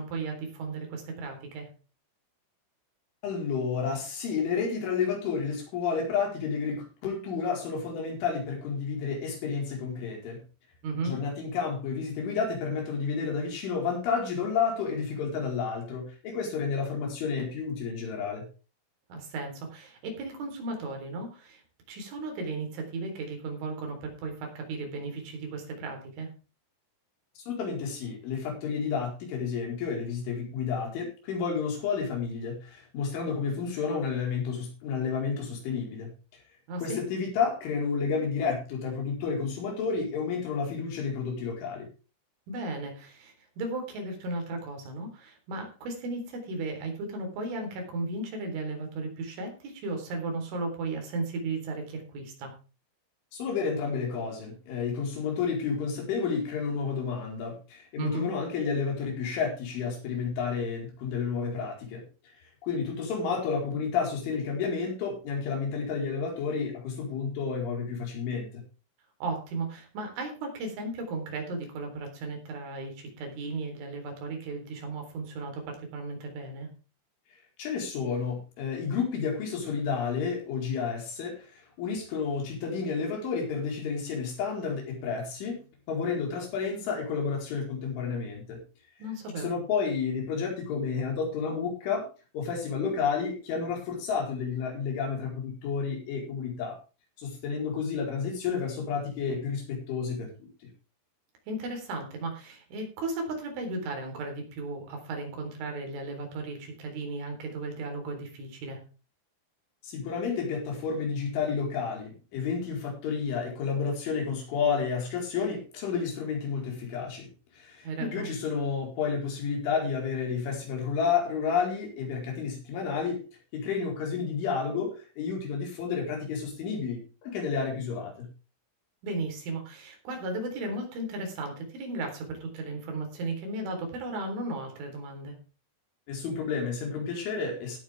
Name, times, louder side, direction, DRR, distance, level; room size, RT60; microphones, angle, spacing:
voice 1, 0.0-1.7 10.8-11.2 19.1-21.6 21.9-26.3 36.7-37.0 42.5-52.6 58.0-58.3 69.2-76.7 89.0-89.5 101.5-108.8 117.8-118.3 129.0-135.3, right 2 dB, 85° right, 3 dB, 6.3 m, -35 dB
voice 2, 3.2-10.4 11.0-18.5 27.5-36.4 36.8-41.9 53.3-62.0 62.6-68.6 77.6-88.6 89.4-92.1 92.3-96.8 97.2-100.5 109.8-123.2 123.5-128.3 136.1-137.8, left 5 dB, 80° left, 1 dB, 6.7 m, -31 dB
17.0 x 8.9 x 3.5 m, 0.33 s
omnidirectional pair, 5.4 m